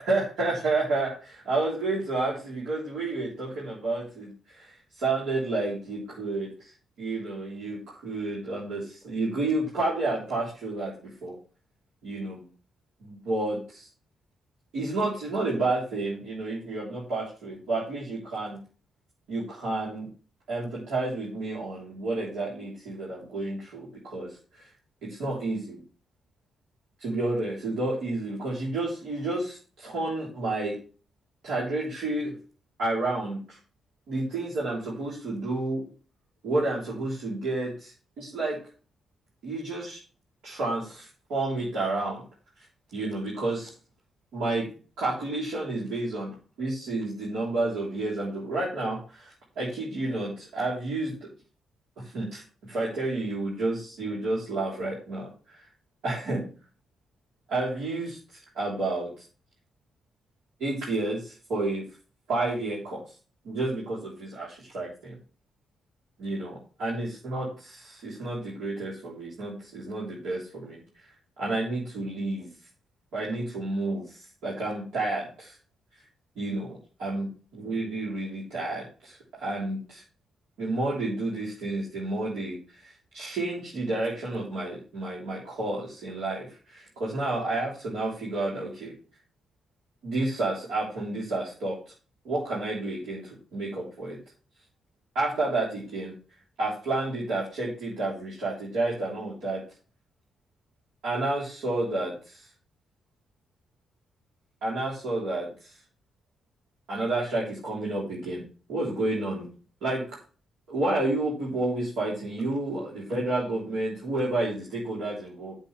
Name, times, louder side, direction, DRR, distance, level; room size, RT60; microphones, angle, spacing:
voice 1, 0.0-11.4 12.0-12.5 13.0-13.9 14.7-18.6 19.3-20.1 20.5-24.7 25.0-25.8 27.0-30.8 31.4-32.3 32.8-33.6 34.1-35.8 36.4-38.6 39.4-40.0 40.4-42.2 42.9-43.7 44.3-44.7 45.0-51.3 52.0-55.7 56.0-56.4 57.5-59.2 60.6-61.8 62.3-63.0 63.4-65.2 66.2-72.5 73.1-75.6 75.9-76.0 76.4-80.0 80.6-88.9 90.0-91.9 92.2-94.2 95.1-96.1 96.6-99.6 101.0-102.5 104.6-105.8 106.9-108.4 108.7-109.5 109.8-110.2 110.7-115.5, right 2 dB, 85° right, -7 dB, 3.7 m, -30 dB
8.4 x 8.2 x 3.4 m, 0.36 s
cardioid pair, 65°, 0 cm